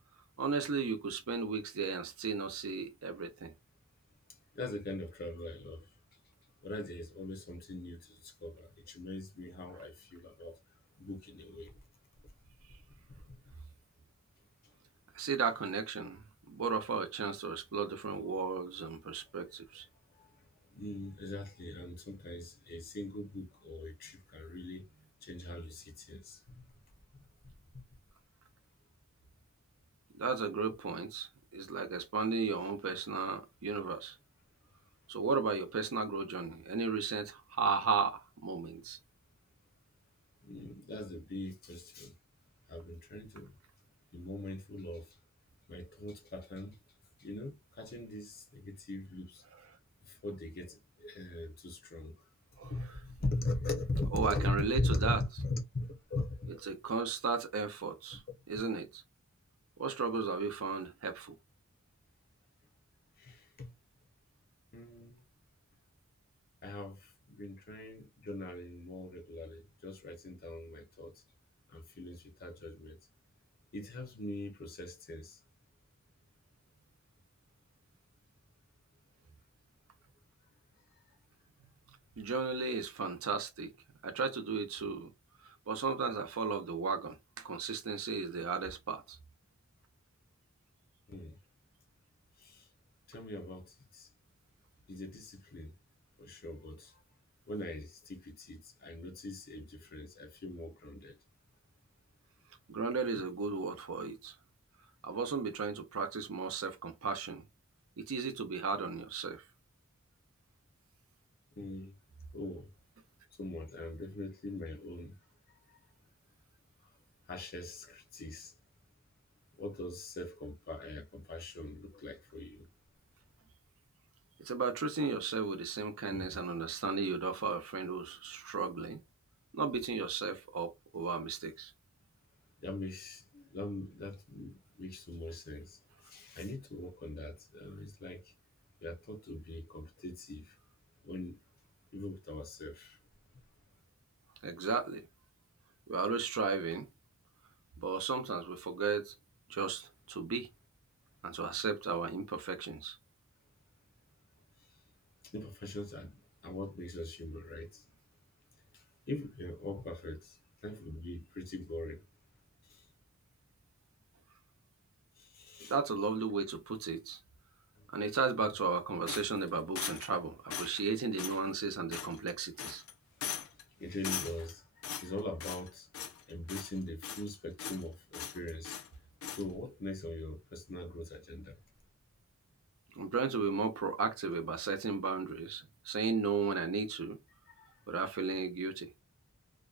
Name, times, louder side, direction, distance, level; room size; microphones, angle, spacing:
voice 1, 0.4-3.5 15.1-19.9 30.1-34.2 35.1-39.0 52.6-52.7 54.1-55.2 56.7-58.2 58.5-59.0 59.8-61.3 82.2-83.7 84.0-85.1 85.7-89.2 102.7-104.3 105.0-107.4 108.0-109.4 124.4-129.0 129.5-131.7 144.4-145.1 145.9-146.9 147.8-149.1 149.5-150.5 151.2-153.0 165.7-167.2 167.9-172.8 182.9-187.2 187.9-188.9, right 5 dB, 85° right, 0.6 m, -35 dB
voice 2, 4.5-5.8 6.6-10.5 11.0-11.7 13.1-13.2 18.2-18.3 20.7-24.8 25.2-26.6 27.7-27.8 40.4-42.1 42.7-43.5 44.1-45.1 45.7-46.8 47.2-49.4 50.1-52.1 52.6-56.7 63.2-63.7 64.7-65.2 66.6-71.1 71.7-73.0 73.7-75.4 91.1-91.4 92.4-92.6 93.1-94.1 94.9-95.7 96.2-96.9 97.5-101.2 111.6-111.9 112.3-112.7 113.4-115.1 117.3-118.5 119.6-122.7 126.1-126.4 132.6-134.5 134.8-135.8 136.1-138.2 138.8-140.5 141.0-141.4 141.9-143.0 155.3-156.1 156.4-157.8 159.1-160.3 160.6-162.0 165.3-165.7 173.8-175.9 176.3-178.8 179.3-181.6 187.6-187.7, left 2 dB, 45° left, 0.7 m, -41 dB
sound 1, 169.1-170.2 170.5-170.9 171.2-171.4 171.9-172.3 172.6-172.9 173.2-173.6 174.0-174.5 174.8-175.7 175.9-176.2 176.5-177.3 177.6-177.8 178.1-178.9 179.2-179.4, left 8 dB, 85° left, 0.4 m, -40 dB
2.5 x 2.2 x 2.4 m
head